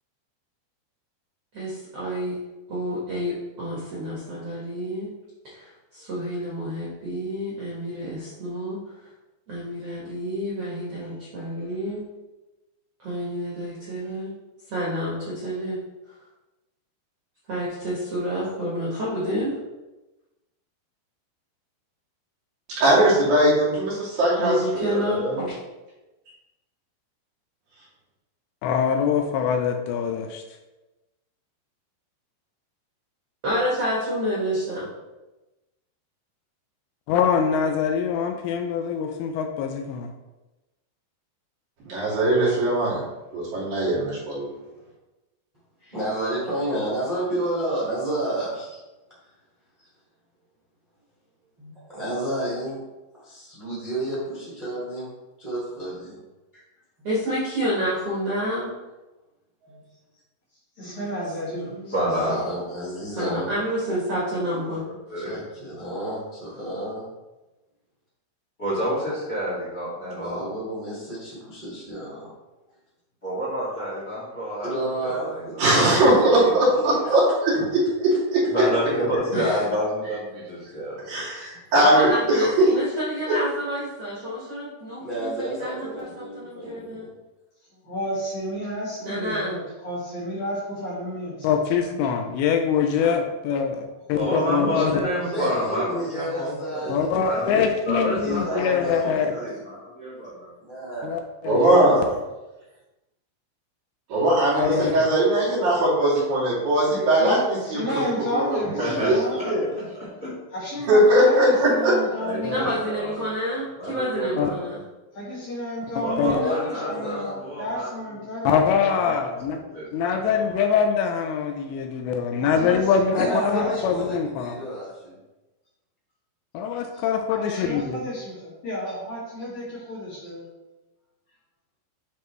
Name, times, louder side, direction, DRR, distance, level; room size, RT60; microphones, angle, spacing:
voice 1, 1.5-2.4 2.7-5.1 5.5-9.1 9.5-12.0 13.0-14.3 14.7-15.8 16.1-16.2 17.5-19.5 24.4-25.5 33.4-34.9 57.0-58.7 60.8-61.0 61.5-61.9 62.2-62.4 63.1-64.8 65.1-65.2 79.3-79.6 81.7-87.1 89.0-89.6 112.4-114.8, equal, 85° right, -7 dB, 1.3 m, -29 dB
voice 2, 22.8-25.3 41.8-43.0 43.3-44.4 75.6-78.4 81.1-82.7 83.3-83.4 101.5-102.0 104.1-108.0 108.3-109.6 110.9-112.0, right 1 dB, 55° right, -9 dB, 3.8 m, -20 dB
voice 3, 28.6-30.4 37.1-40.1 91.4-95.0 96.9-99.3 101.0-101.6 104.6-104.9 112.4-112.5 114.4-114.5 116.2-116.4 118.4-119.6 119.9-124.5 126.5-128.0, left 7 dB, 80° left, 4 dB, 2.7 m, -23 dB
voice 4, 45.8-48.8 49.8-49.9 51.6-52.8 53.1-55.1 55.4-56.1 57.0-57.1 59.6-59.8 62.3-63.5 65.1-67.1 70.1-72.3 74.6-77.1 85.0-87.1 95.3-97.9 98.2-99.6 100.7-101.1 104.7-104.9 107.9-108.0 116.2-117.3 123.1-125.1, right 1 dB, 35° right, -9 dB, 0.6 m, -31 dB
voice 5, 60.8-62.2 87.8-92.2 94.3-95.6 106.9-109.4 110.5-112.9 115.1-118.5 122.4-124.0 126.9-127.0 127.3-130.4, equal, 55° left, -8 dB, 2.5 m, -32 dB
voice 6, 61.9-62.4 65.1-65.4 68.6-70.5 73.2-74.7 75.0-75.5 75.8-76.1 76.4-76.5 78.5-81.0 94.1-96.9 97.2-100.3 108.8-109.1 109.4-110.3 112.1-113.1 113.8-114.6 116.0-117.9 118.8-119.2 119.5-120.5, equal, 35° left, -7 dB, 1.7 m, -29 dB
10.0 x 3.6 x 3.2 m, 1.1 s
omnidirectional pair, 5.3 m